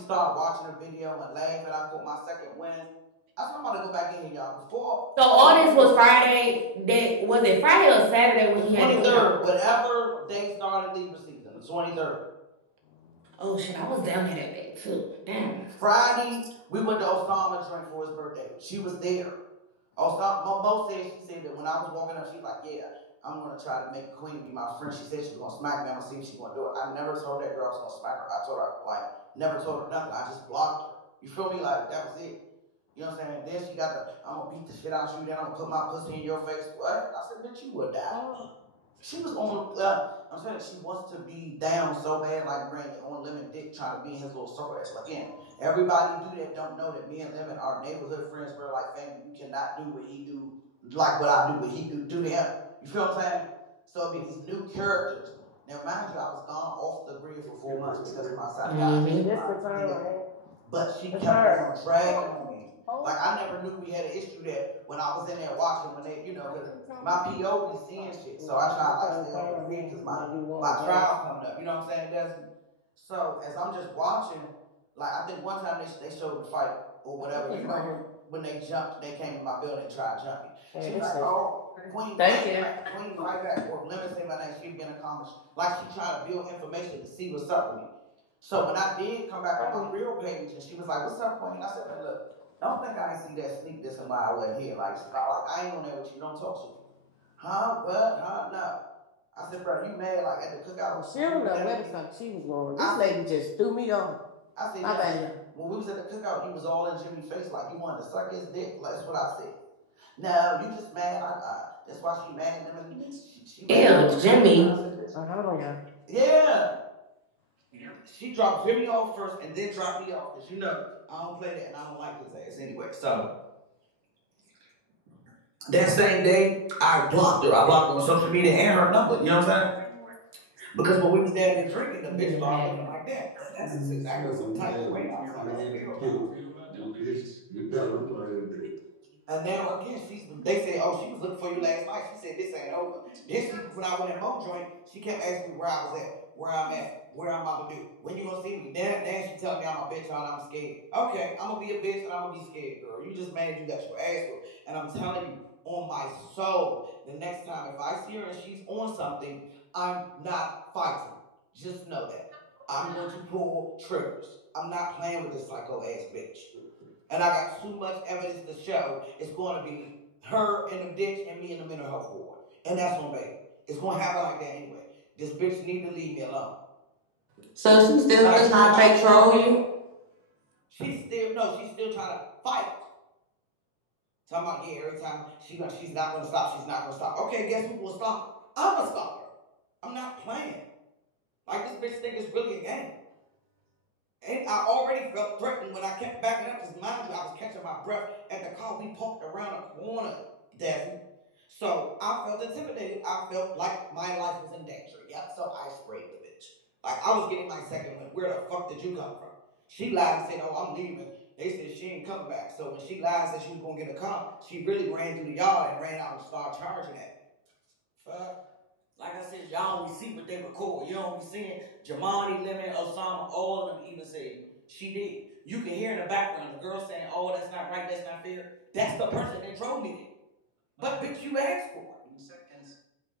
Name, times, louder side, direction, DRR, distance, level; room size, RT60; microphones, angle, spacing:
voice 1, 0.0-2.9 3.4-5.0 5.4-5.7 8.7-12.2 15.8-16.4 16.7-19.3 20.0-22.9 23.2-29.0 29.4-30.9 31.2-32.3 33.0-38.4 39.0-40.0 40.3-45.2 45.6-50.5 50.8-52.5 52.8-53.4 53.9-55.2 55.7-60.0 60.7-62.6 63.0-64.6 64.9-66.6 67.0-70.2 70.6-72.4 73.1-74.5 75.0-76.7 77.0-78.0 78.3-81.6 81.9-87.8 88.4-92.2 92.6-96.7 97.4-98.8 99.4-101.9 102.8-103.1 104.6-105.1 105.5-109.5 110.0-112.9 113.2-115.1 116.1-116.7 118.1-120.8 121.1-123.3 125.6-126.5 126.8-129.7 130.6-136.3 137.7-138.0 139.3-143.0 143.3-144.6 144.9-146.1 146.4-146.9 147.1-155.3 155.7-156.8 157.0-159.4 159.7-160.5 160.7-160.9 161.6-162.2 162.7-164.1 164.5-166.5 167.1-169.8 170.2-172.3 172.6-173.3 173.7-174.8 175.2-176.5 178.2-179.6 180.7-182.2 182.4-182.6 184.3-188.2 188.6-189.3 189.8-190.6 191.5-192.9 194.2-198.0 198.3-200.1 200.5-201.0 201.5-206.0 206.8-209.3 209.7-211.1 211.4-217.1 218.1-218.3 219.0-221.5 221.8-224.3 224.7-225.2 225.5-228.4 228.7-230.0 230.8-232.0, right 1 dB, 55° right, -4 dB, 4.3 m, -30 dB
voice 2, 5.2-8.9 9.1-9.2 13.4-15.0 15.3-15.6 57.7-58.4 58.7-59.2 112.9-113.1 113.7-114.7 117.7-117.9 132.1-132.7 133.6-137.2 137.5-138.7 146.7-146.8 177.6-179.6, right 1 dB, 85° right, 0 dB, 4.0 m, -21 dB
voice 3, 59.3-60.2 61.1-61.6 62.1-62.2 62.9-63.1 66.5-67.0 68.4-68.6 69.0-71.0 77.5-78.0 80.7-81.3 82.2-82.7 83.2-83.3 89.6-89.8 101.1-104.1 104.8-105.3 115.1-115.8, left 7 dB, 85° left, 3 dB, 1.7 m, -29 dB
14.5 x 5.5 x 5.3 m, 0.90 s
omnidirectional pair, 4.4 m